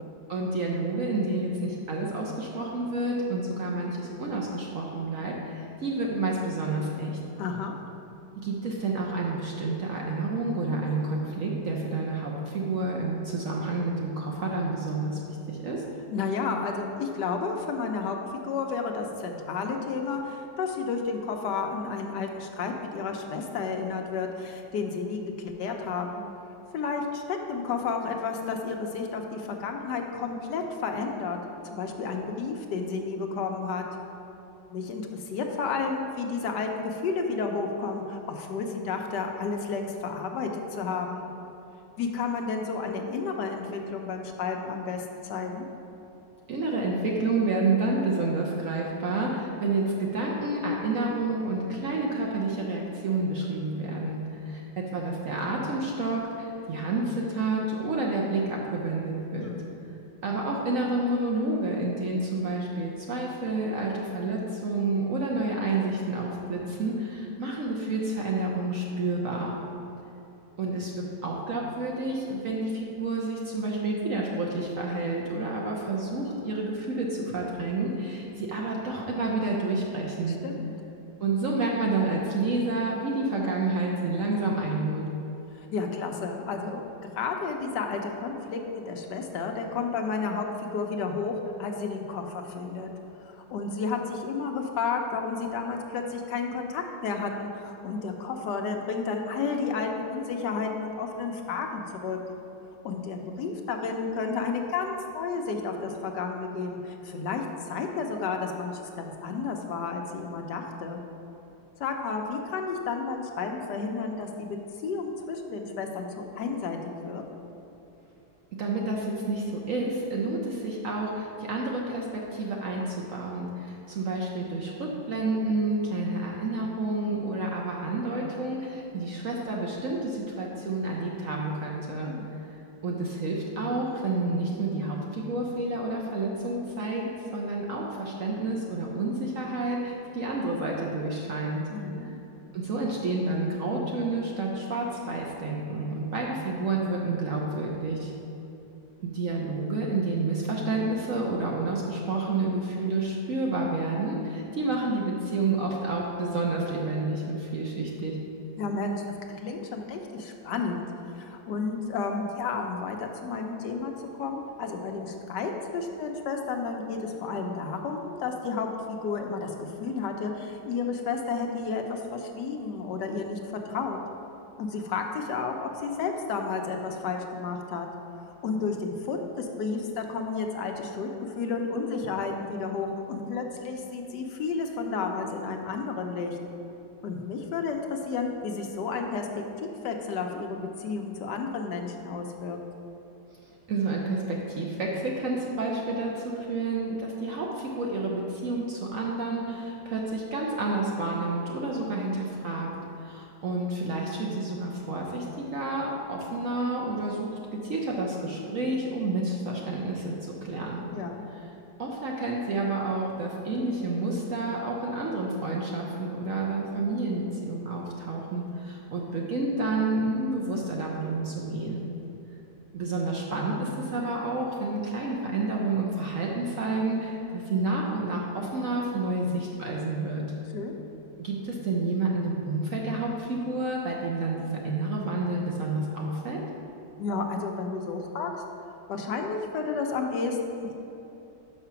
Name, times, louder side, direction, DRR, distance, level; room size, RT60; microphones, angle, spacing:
voice 1, 0.3-7.2 8.4-15.8 46.5-59.5 60.2-69.6 70.6-80.4 81.2-85.1 118.6-132.1 132.8-141.7 142.5-148.1 149.0-158.2 193.7-202.7 203.0-210.8 211.8-221.9 222.7-230.3 231.2-236.4, right 2 dB, 60° right, -2 dB, 0.9 m, -29 dB
voice 2, 7.4-7.7 16.1-18.2 18.4-26.2 26.7-31.4 31.6-33.8 34.7-41.3 42.0-45.7 59.4-59.7 80.3-80.7 85.5-86.8 87.2-92.9 93.2-102.2 102.8-111.0 111.8-116.8 117.0-117.2 132.0-132.3 141.7-142.1 158.6-159.0 159.4-160.9 161.1-174.0 174.6-177.9 178.4-186.4 187.0-192.6 210.9-211.2 230.5-230.8 237.0-238.3 238.9-240.7, left 5 dB, 75° left, 3 dB, 1.2 m, -32 dB
5.8 x 5.7 x 5.7 m, 3.0 s
omnidirectional pair, 2.0 m